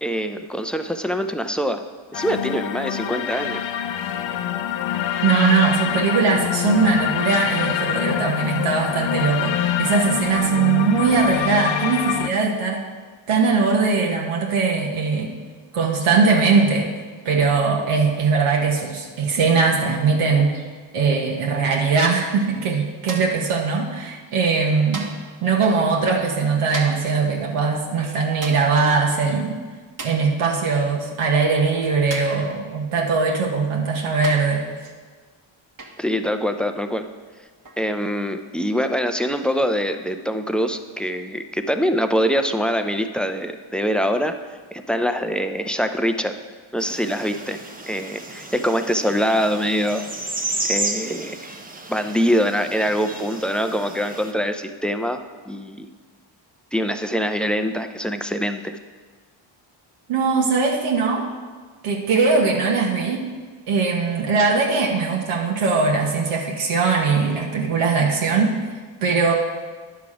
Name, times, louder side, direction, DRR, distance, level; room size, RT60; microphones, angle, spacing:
voice 1, 0.0-1.8 2.1-3.6 36.0-37.1 37.8-44.4 44.7-46.4 46.7-47.6 47.9-50.1 50.6-51.4 51.9-55.2 55.5-55.9 56.7-58.8, equal, ahead, 8 dB, 0.4 m, -24 dB
sound 1, 2.1-12.3, left 11 dB, 65° left, 0.7 m, -25 dB
voice 2, 5.2-12.8 13.3-15.3 15.7-16.9 17.2-20.6 20.9-25.1 25.4-29.6 30.0-34.7 60.1-61.3 61.8-63.3 63.7-69.3, right 4 dB, 85° right, -1 dB, 1.2 m, -20 dB
sound 2, 23.1-23.5 24.9-25.3 26.7-27.1 28.4-28.7 30.0-30.3 32.1-32.5 33.5-33.6 34.2-34.6 35.8-36.0 37.7-37.9, right 3 dB, 40° right, 1.3 m, -34 dB
sound 3, 46.8-54.3, right 2 dB, 15° right, 0.8 m, -32 dB
10.5 x 6.0 x 4.8 m, 1.5 s
cardioid pair, 90°, 49 cm